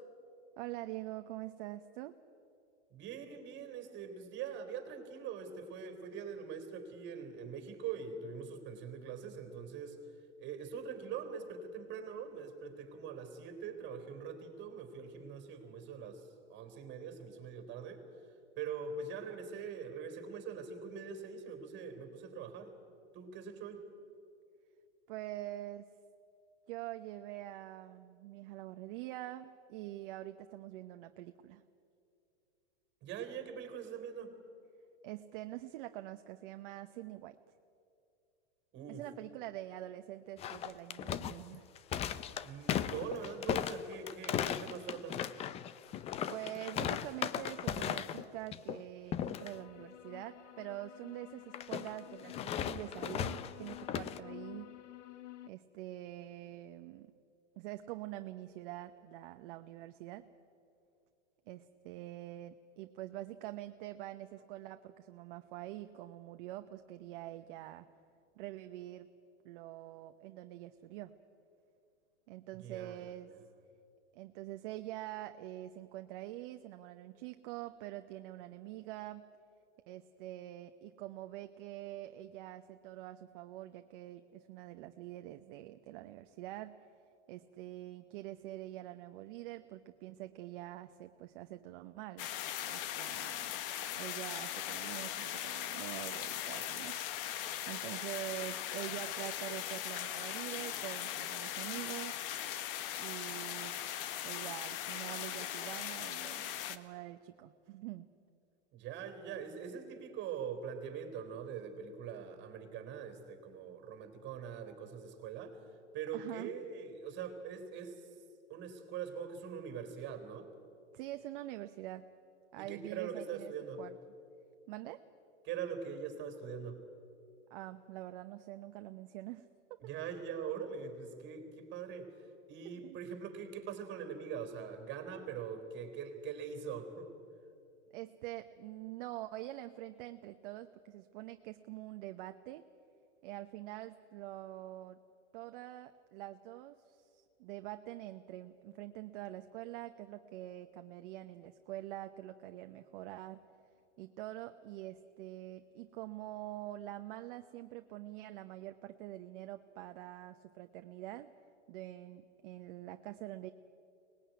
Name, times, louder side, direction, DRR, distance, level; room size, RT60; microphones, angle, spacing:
voice 1, 0.6-2.2 25.1-25.9 26.7-31.6 35.0-37.4 38.9-41.7 45.9-52.3 52.6-54.7 55.5-57.1 57.6-60.3 61.5-67.9 68.4-69.1 69.4-71.1 72.3-73.3 74.1-79.3 79.9-86.8 87.3-92.3 92.6-93.5 93.9-97.0 97.7-102.2 103.0-103.7 104.2-108.1 116.1-116.5 120.9-122.1 122.5-123.5 123.8-124.0 124.7-125.0 127.5-129.5 132.6-133.0 137.9-142.6 143.2-145.0 145.3-153.4 154.0-161.3 161.7-163.5, right 15 dB, 50° right, 8 dB, 0.9 m, -45 dB
voice 2, 2.9-10.0 10.4-18.0 18.6-22.7 23.1-23.9 33.0-34.4 38.7-39.0 42.4-45.2 72.6-73.4 108.7-115.6 115.9-118.0 118.5-120.5 122.6-123.8 125.5-126.9 129.8-132.1 132.5-137.1, right 7 dB, 30° right, 7 dB, 3.8 m, -43 dB
sound 1, 40.4-48.2 48.5-48.8 49.1-49.5 51.5-54.2, left 9 dB, 20° left, 0.5 m, -37 dB
sound 2, 49.3-55.5, left 14 dB, 85° left, 1.3 m, -52 dB
sound 3, 92.2-106.8, left 11 dB, 50° left, 1.3 m, -39 dB
24.0 x 19.5 x 9.5 m, 2.6 s
hypercardioid pair, 135°, 35 cm